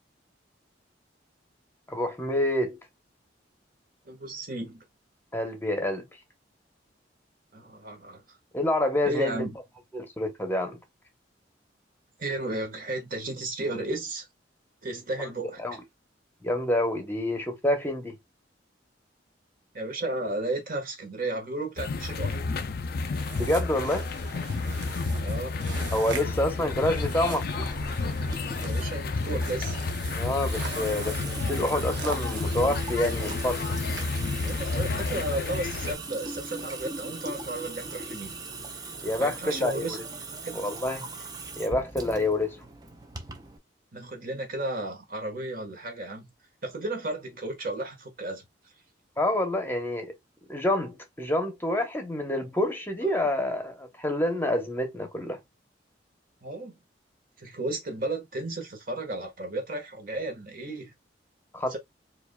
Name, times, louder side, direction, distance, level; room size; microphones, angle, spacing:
voice 1, 1.9-2.8 5.3-6.0 8.5-9.5 9.9-10.8 15.6-15.8 16.4-18.1 23.3-24.1 25.9-27.7 30.1-33.8 39.0-40.0 40.6-41.1 41.6-42.6 49.2-50.1 50.5-55.4 61.5-61.8, left 1 dB, 10° left, 0.9 m, -27 dB
voice 2, 4.0-4.8 7.5-8.4 9.0-9.6 12.2-14.3 14.8-15.6 19.7-22.4 25.2-25.6 28.6-29.8 34.4-38.3 39.2-40.0 40.4-40.6 43.9-46.3 46.6-48.4 53.0-53.3 56.4-56.8 57.4-60.9 61.7-61.8, right 2 dB, 50° right, 1.4 m, -33 dB
sound 1, 21.8-36.0, left 3 dB, 55° left, 0.4 m, -31 dB
sound 2, 22.9-34.6, right 4 dB, 70° right, 0.9 m, -43 dB
Water tap faucet / Sink (filling or washing) / Drip, 27.6-43.6, right 3 dB, 20° right, 0.5 m, -40 dB
4.7 x 2.5 x 2.2 m
head